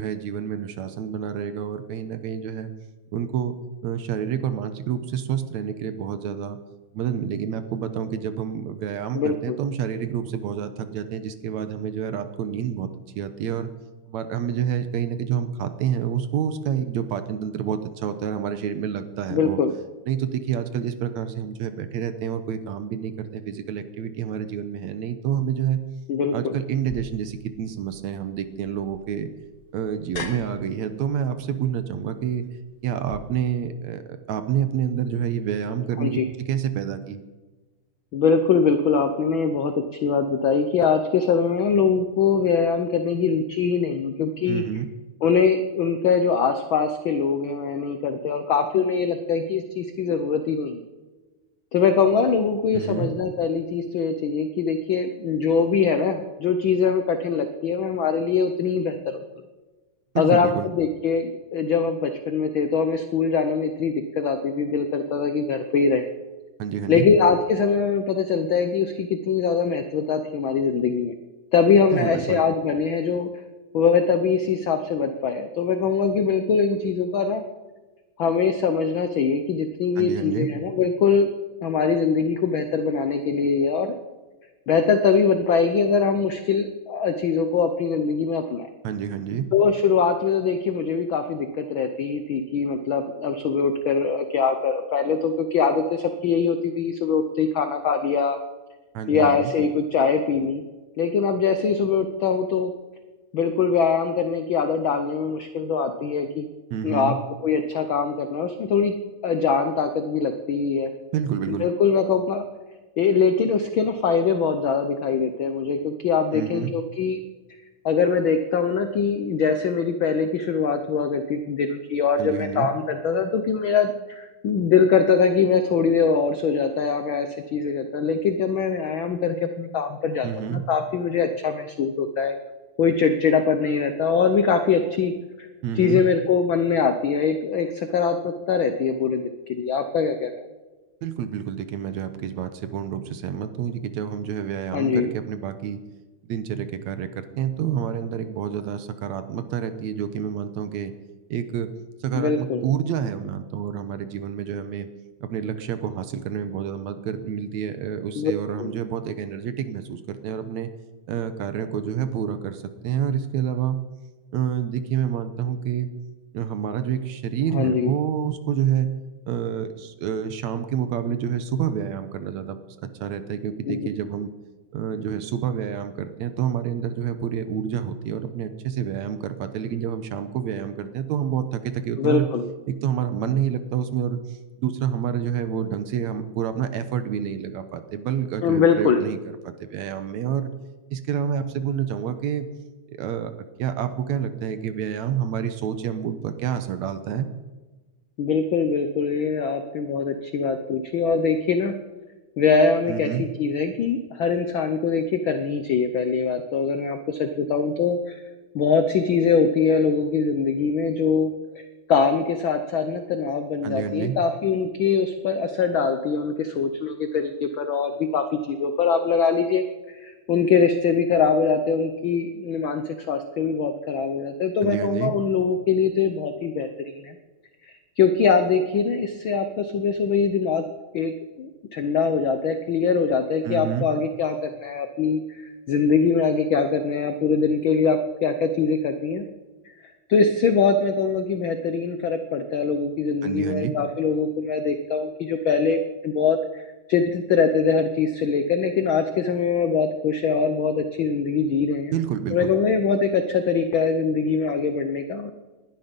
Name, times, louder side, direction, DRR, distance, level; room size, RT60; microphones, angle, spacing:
voice 1, 0.0-2.7 3.1-3.6 3.8-6.6 6.9-12.9 13.2-13.7 14.1-19.6 20.1-25.8 26.3-29.3 29.7-32.5 32.8-37.2 44.5-44.9 52.7-53.1 60.2-60.7 66.6-67.1 71.9-72.4 80.0-80.5 88.8-89.5 98.9-99.5 106.7-107.2 111.1-111.7 116.3-116.7 122.2-122.7 130.2-130.6 135.6-136.0 141.0-145.8 146.2-150.9 151.3-151.7 152.0-154.9 155.2-160.7 161.1-163.8 164.3-165.9 166.3-168.9 169.3-174.3 174.7-182.3 182.7-189.2 189.5-190.5 190.9-192.5 192.9-193.3 193.6-197.3 202.9-203.3 213.6-214.2 224.6-225.1 233.4-233.9 243.2-243.7 251.9-252.5, right 9 dB, 70° right, 10 dB, 2.2 m, -28 dB
voice 2, 9.1-9.6 19.3-19.7 26.1-26.5 36.0-36.2 38.1-44.6 45.2-50.8 51.7-59.2 60.2-66.1 66.9-71.1 71.5-73.3 73.7-77.4 78.2-81.3 81.6-84.0 84.7-88.7 89.5-98.4 99.1-100.6 101.0-102.7 103.3-106.5 106.8-107.1 107.4-108.9 109.2-110.9 111.5-112.4 113.0-117.2 117.8-132.4 132.8-135.1 135.4-135.5 135.7-139.2 139.5-140.4 144.7-145.1 152.1-152.6 158.2-158.3 158.6-158.7 167.5-167.9 173.7-173.9 182.0-182.4 188.4-189.0 198.2-201.8 202.4-208.2 208.5-227.2 227.6-230.6 230.9-239.3 239.8-246.6 246.9-251.9 252.3-255.3, left 5 dB, 80° left, 8 dB, 1.1 m, -22 dB
sound 1, 26.9-33.2, left 4 dB, 45° left, 1.0 m, -42 dB
20.0 x 11.5 x 5.3 m, 1.2 s
omnidirectional pair, 3.4 m